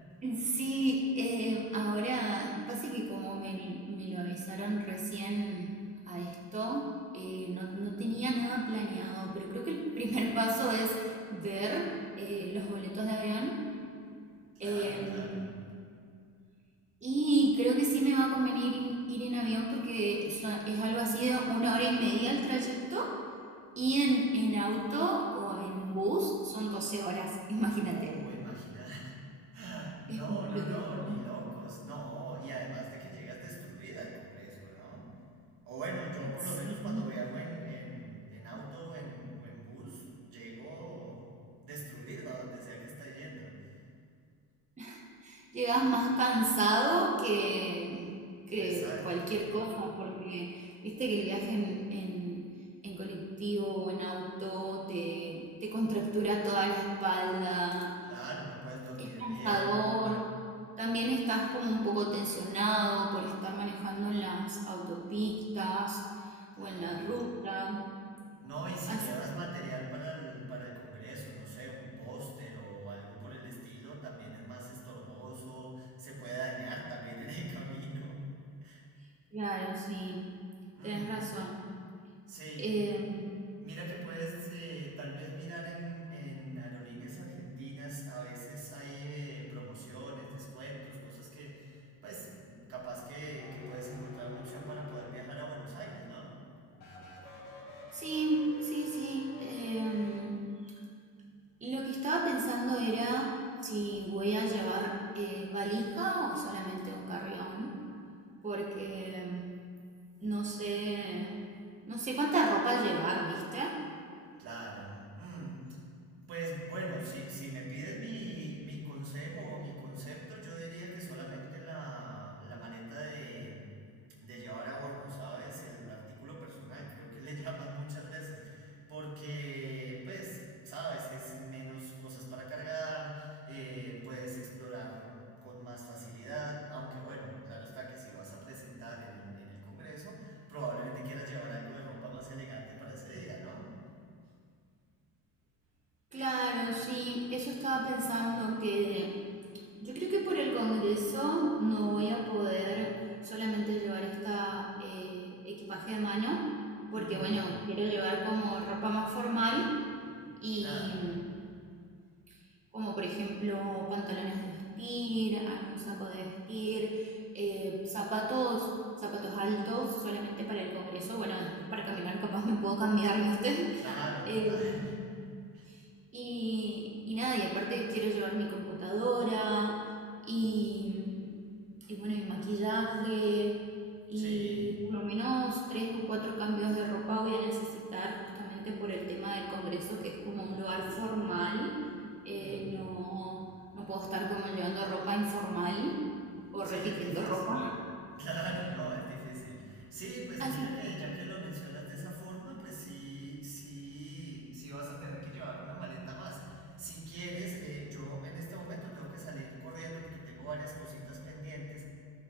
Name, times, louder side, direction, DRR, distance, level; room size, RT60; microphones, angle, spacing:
voice 1, 0.2-5.8 6.0-13.7 14.6-15.5 17.0-23.3 23.8-28.1 30.1-31.2 36.7-37.0 44.8-48.1 48.5-52.5 52.8-58.0 59.0-60.3 60.8-67.9 68.9-69.0 79.3-80.4 80.8-81.7 82.6-83.3 97.9-100.4 101.6-107.9 108.4-109.5 110.2-111.4 111.9-113.9 146.1-149.2 149.5-156.5 156.9-159.8 160.4-161.2 162.7-173.8 174.3-174.9 175.7-175.8 176.1-179.9 180.3-181.3 181.9-183.6 184.1-191.9 192.2-193.5 193.7-196.1 196.5-197.8 200.4-200.7, right 2 dB, 20° right, -2 dB, 1.4 m, -33 dB
voice 2, 14.6-15.5 27.9-29.2 29.5-35.1 35.7-43.8 48.6-49.4 58.1-60.0 66.5-67.0 68.4-78.2 78.6-78.9 80.7-81.1 82.3-82.7 83.6-96.4 114.4-115.8 116.2-123.7 124.2-143.8 156.9-157.4 160.6-161.1 173.8-174.9 175.5-175.7 184.1-184.7 189.0-189.1 189.6-189.9 190.2-190.8 192.4-192.8 193.2-193.9 196.4-197.6 198.1-211.8, right 2 dB, 80° right, -4 dB, 2.5 m, -42 dB
sound 1, 93.3-95.5 96.7-100.2, left 3 dB, 85° left, 2.7 m, -49 dB
13.5 x 6.6 x 3.9 m, 2.2 s
cardioid pair, 105°, 36 cm